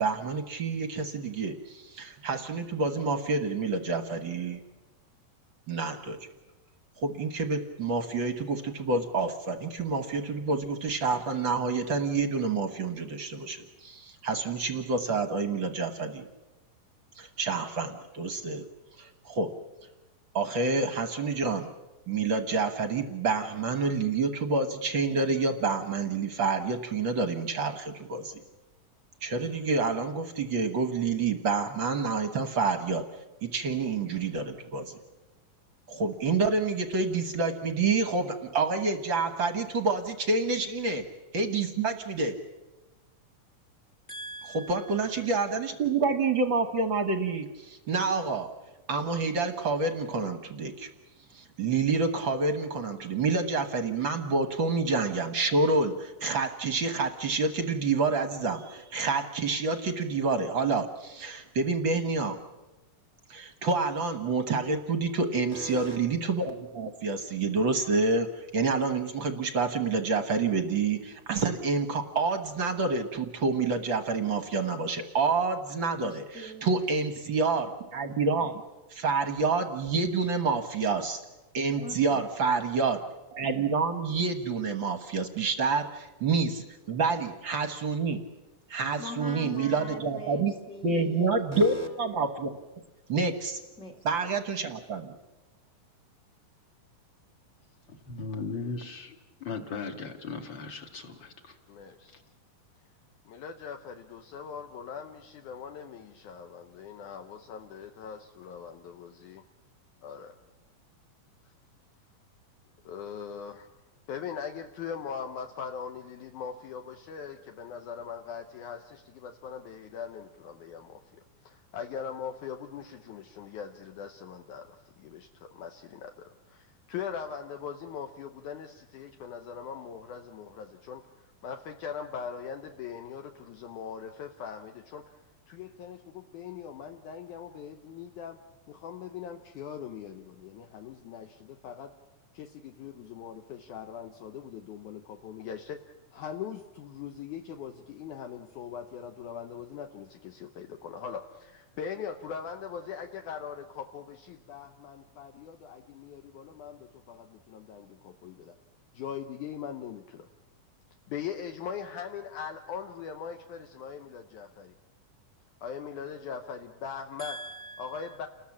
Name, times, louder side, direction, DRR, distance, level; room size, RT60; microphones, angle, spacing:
voice 1, 0.0-4.6 5.7-6.2 7.0-16.3 17.1-18.6 19.0-19.5 20.3-21.7 22.1-28.4 29.2-33.0 33.4-35.0 35.9-41.0 41.3-42.4 44.5-48.5 48.9-50.9 51.3-62.4 63.3-78.6 78.9-81.2 81.5-83.0 83.3-88.2 88.7-90.5 90.8-92.5 93.1-93.6 94.0-95.1, right 4 dB, 55° right, 7 dB, 1.3 m, -28 dB
voice 2, 44.1-45.1 65.5-66.0 76.0-76.7 81.8-82.2 89.0-91.9 93.8-94.0 167.2-168.2, equal, 20° left, 7 dB, 2.3 m, -42 dB
voice 3, 97.9-101.6 102.1-102.2, left 4 dB, 40° left, 5 dB, 2.3 m, -38 dB
voice 4, 101.7-102.2 103.3-109.4 110.0-110.3 112.9-113.7 114.1-138.4 138.7-141.9 142.3-145.8 146.1-158.6 158.9-160.3 161.1-164.8 165.6-167.4 167.8-168.3, left 7 dB, 75° left, 5 dB, 2.4 m, -41 dB
29.5 x 20.0 x 7.3 m, 1.1 s
omnidirectional pair, 3.8 m